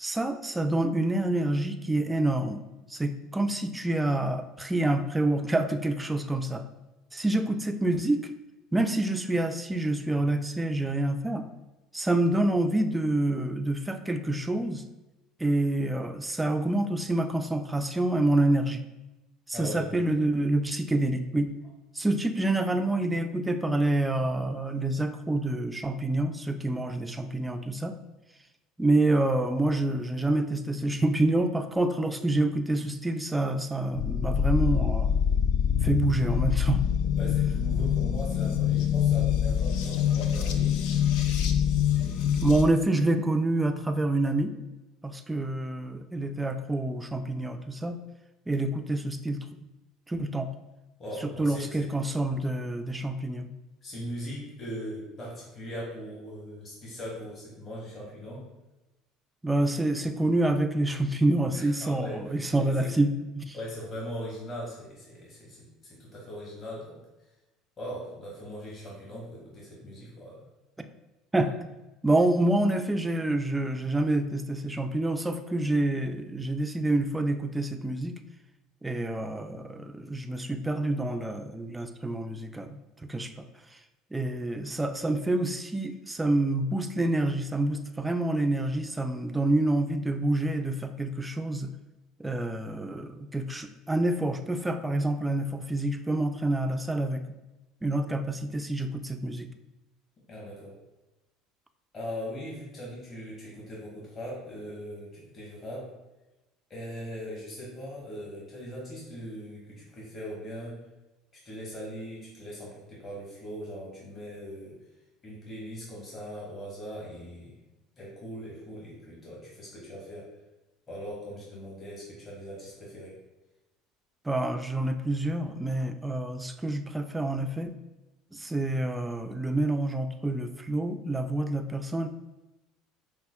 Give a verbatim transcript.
Ça, ça donne une énergie qui est énorme. C'est comme si tu as pris un pré-workout ou quelque chose comme ça. Si j'écoute cette musique, même si je suis assis, je suis relaxé, j'ai rien à faire, ça me donne envie de, de faire quelque chose et euh, ça augmente aussi ma concentration et mon énergie. Ça Ah ouais. s'appelle le, le psychédélique, oui. Ce type, généralement, il est écouté par les, euh, les accros de champignons, ceux qui mangent des champignons, tout ça. Mais euh, moi, je n'ai jamais testé ces champignons. Par contre, lorsque j'ai écouté ce style, ça, ça m'a vraiment euh, fait bouger en même temps. Bah, c'est tout nouveau pour moi, c'est la folie. Je pense que c'est la première fois que je entends parler. Moi, en effet, je l'ai connu à travers une amie, parce que euh, elle était accro aux champignons, tout ça, et elle écoutait ce style tout, tout le temps, surtout Bon, c'est lorsqu'elle c'est- consomme de- des champignons. c'est une musique euh, particulière pour, euh, spéciale pour cette mange du champignon. Ben, c'est c'est connu avec les champignons aussi, ils Ah sont, ouais, ils sont c'est relatifs. c'est- ouais, c'est vraiment original, c'est c'est- c'est- c'est- c'est tout à fait original. Donc, wow, faudrait faut manger du champignon pour écouter cette musique, quoi. Bon, moi, en effet, j'ai je- j'ai jamais testé ces champignons, sauf que j'ai j'ai décidé une fois d'écouter cette musique et euh, je me suis perdu dans la- l'instrument musical, ne te cache pas. Et ça, ça me fait aussi, ça me booste l'énergie, ça me booste vraiment l'énergie, ça me donne une envie de bouger et de faire quelque chose, euh, quelque cho- un effort. Je peux faire par exemple un effort physique, je peux m'entraîner à la salle avec une autre capacité si j'écoute cette musique. Ah, d'accord. Ah oui, tu as dit que tu, tu écoutais beaucoup de rap, euh, tu écoutais du rap. Euh, je sais pas, euh, tu as des artistes euh, que tu préfères ou bien tu te laisses aller, tu te laisses emporter par le flow, genre tu mets euh, une playlist comme ça au hasard et elle coule, elle coule et puis toi tu fais ce que tu as à faire. Ou alors comme je demandais, est-ce que tu as des artistes préférés? Ben, j'en ai plusieurs, mais euh, ce que je préfère en effet, c'est euh, le mélange entre le flow, la voix de la personne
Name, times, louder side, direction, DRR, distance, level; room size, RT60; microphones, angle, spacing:
voice 1, 0.0-2.6 2.9-6.7 7.1-8.3 8.7-11.5 11.9-14.8 15.4-18.8 19.5-21.5 22.0-28.0 28.8-35.2 35.8-36.8 42.4-44.5 45.0-48.0 48.5-49.4 50.1-50.5 51.2-53.5 59.4-63.6 71.3-71.7 72.0-78.2 78.8-83.4 84.1-91.7 92.2-97.2 97.8-99.5 124.3-127.8 128.3-132.1, right 1 dB, 10° right, 7 dB, 0.3 m, -27 dB
voice 2, 19.5-19.9 37.1-40.8 41.9-42.6 51.0-51.9 53.8-58.5 61.5-62.3 62.6-62.9 63.5-67.0 67.8-70.4 100.3-100.8 101.9-105.9 106.7-110.8 111.4-114.7 115.2-117.6 118.0-120.3 120.9-123.1, equal, 35° left, -5 dB, 1.2 m, -40 dB
sound 1, 33.9-42.6, left 9 dB, 75° left, 0.3 m, -25 dB
5.4 x 2.0 x 2.3 m, 1.0 s
supercardioid pair, 85°, 0 cm